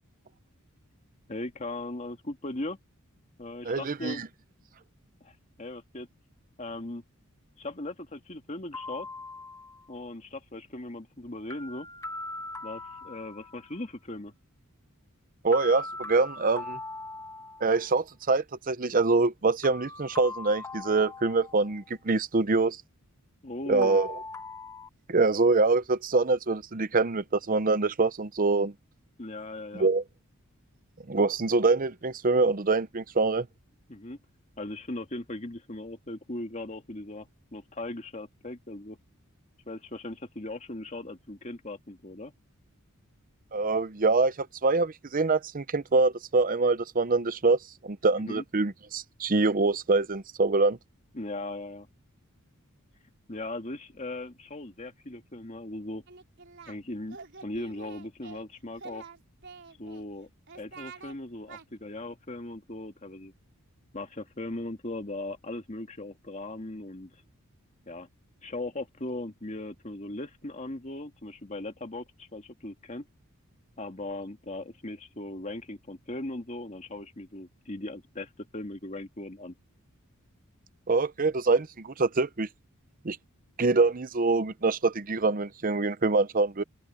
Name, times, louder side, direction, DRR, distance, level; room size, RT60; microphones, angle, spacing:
voice 1, 1.3-2.8 3.4-4.2 5.2-6.1 6.6-7.0 7.6-9.1 9.9-11.9 12.6-14.3 23.4-24.0 29.2-29.9 33.9-34.2 34.6-39.0 39.7-42.3 48.2-48.4 51.1-51.9 53.3-56.0 56.7-57.2 57.4-59.0 59.8-60.3 60.5-63.3 63.9-67.1 67.9-68.1 68.4-73.1 73.8-79.5, left 2 dB, 35° left, 2.0 m, -38 dB
voice 2, 3.6-4.3 15.4-16.8 17.6-22.8 23.7-24.1 25.1-28.7 29.7-30.0 31.1-33.5 43.5-50.8 80.9-82.5 83.0-83.2 83.6-86.6, right 3 dB, 40° right, 0.7 m, -25 dB
sound 1, 8.7-9.9 11.5-13.8 15.5-17.8 19.6-22.0 23.8-24.9, left 2 dB, 15° left, 2.0 m, -40 dB
Singing, 56.1-56.8 57.1-58.5 58.8-60.0 60.5-61.2 61.5-61.7, right 5 dB, 55° right, 4.6 m, -47 dB
open air
head